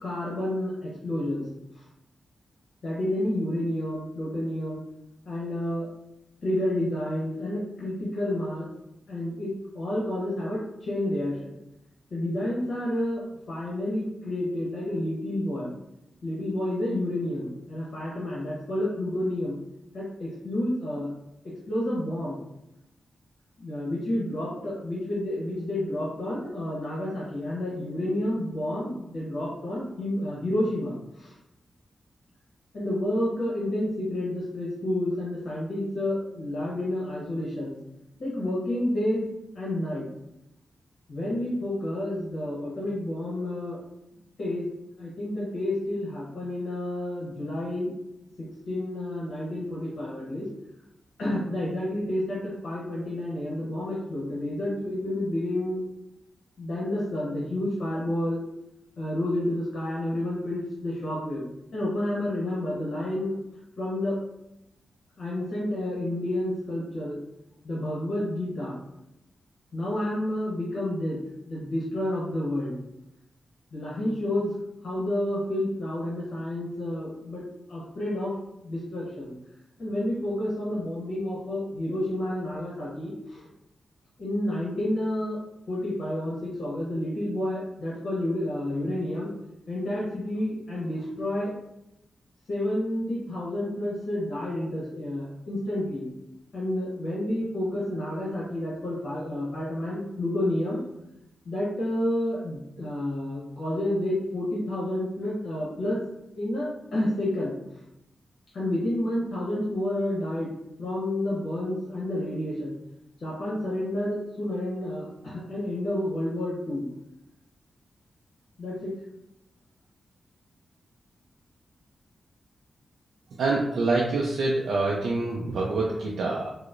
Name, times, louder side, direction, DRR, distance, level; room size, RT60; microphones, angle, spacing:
voice 1, 0.0-1.5 1.7-1.8 2.8-4.8 5.2-5.9 6.4-8.7 9.1-11.5 12.1-15.7 16.2-19.6 19.9-21.1 21.7-22.4 23.6-31.3 32.7-37.7 38.2-39.2 39.5-40.1 41.1-43.8 44.4-44.7 45.0-47.9 48.4-50.5 51.2-55.8 56.6-58.4 59.0-61.4 61.7-63.4 63.8-64.2 65.2-67.2 67.6-68.8 69.7-71.2 71.5-72.8 73.7-74.6 74.8-77.4 77.7-78.3 78.6-79.3 79.8-83.4 84.2-85.4 85.7-89.3 89.7-91.5 92.5-96.1 96.5-100.8 101.4-106.0 106.4-107.6 108.5-110.5 110.8-112.7 113.2-116.8 118.6-118.9, left 1 dB, 60° left, -6 dB, 0.9 m, -30 dB
voice 2, 123.4-126.5, right 3 dB, 80° right, -3 dB, 0.4 m, -26 dB
4.6 x 2.0 x 2.5 m, 0.85 s
wide cardioid pair, 170°, 0 cm